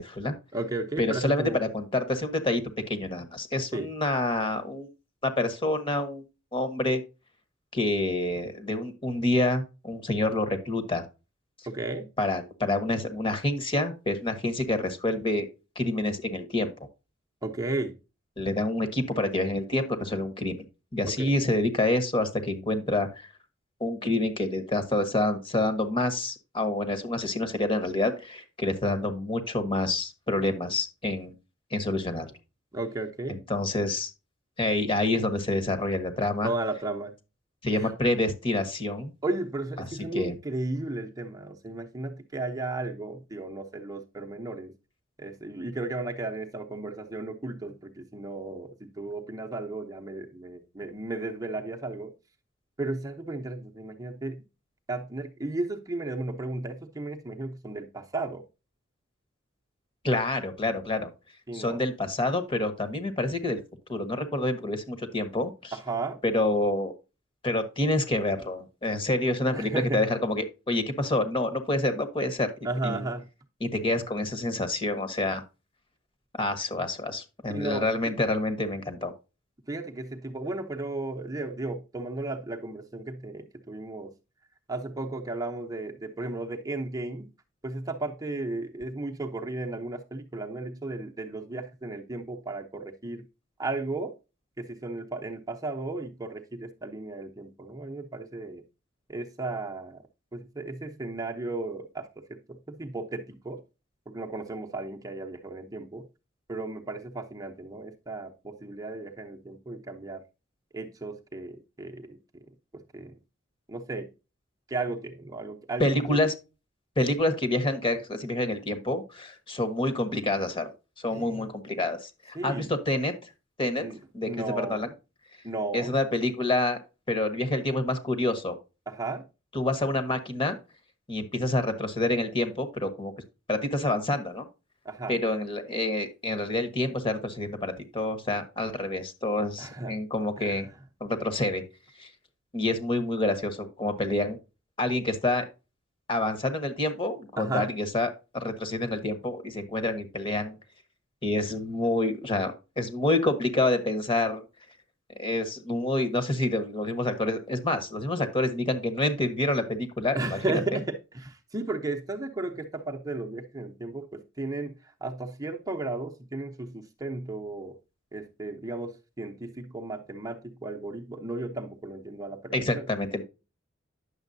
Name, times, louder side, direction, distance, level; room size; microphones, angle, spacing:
voice 1, 0.0-0.3 1.0-4.9 5.2-6.2 6.5-7.0 7.7-11.0 12.2-15.5 15.7-16.7 18.4-20.6 20.9-23.3 23.8-31.3 31.7-32.3 33.3-34.1 34.6-36.5 37.6-39.1 39.8-39.9 40.1-40.3 60.0-61.1 61.5-63.6 63.9-65.7 66.2-66.9 67.4-72.5 72.8-73.0 73.6-75.4 76.4-79.1 115.8-116.3 117.0-120.7 121.0-123.1 123.6-123.8 124.1-124.9 125.7-126.8 127.1-128.6 129.5-130.6 131.1-133.1 133.5-134.5 135.1-140.7 141.0-141.6 142.0-142.1 142.5-144.4 144.8-145.4 146.1-150.6 151.2-154.4 155.2-160.4 172.5-173.2, left 2 dB, 25° left, 1.2 m, -27 dB
voice 2, 0.5-1.6 3.7-3.9 11.7-12.1 17.4-17.9 21.2-21.3 32.7-33.4 36.4-37.1 37.7-37.9 39.2-44.7 45.2-52.1 52.8-54.4 54.9-58.4 61.5-61.8 65.7-66.2 69.5-70.1 72.6-73.3 77.5-77.8 79.7-84.1 84.7-87.3 87.6-93.2 93.6-94.2 94.6-98.6 99.1-100.0 100.3-103.6 104.1-106.1 106.5-110.2 110.7-112.4 112.7-113.2 113.7-114.1 114.7-116.1 121.1-121.5 122.3-122.7 123.8-124.0 124.3-124.8 125.4-125.9 128.9-129.3 134.8-135.2 139.6-139.9 140.4-140.6 147.4-147.7 160.1-167.8 168.1-172.9, right 2 dB, 20° right, 0.8 m, -34 dB
9.8 x 7.0 x 2.7 m
head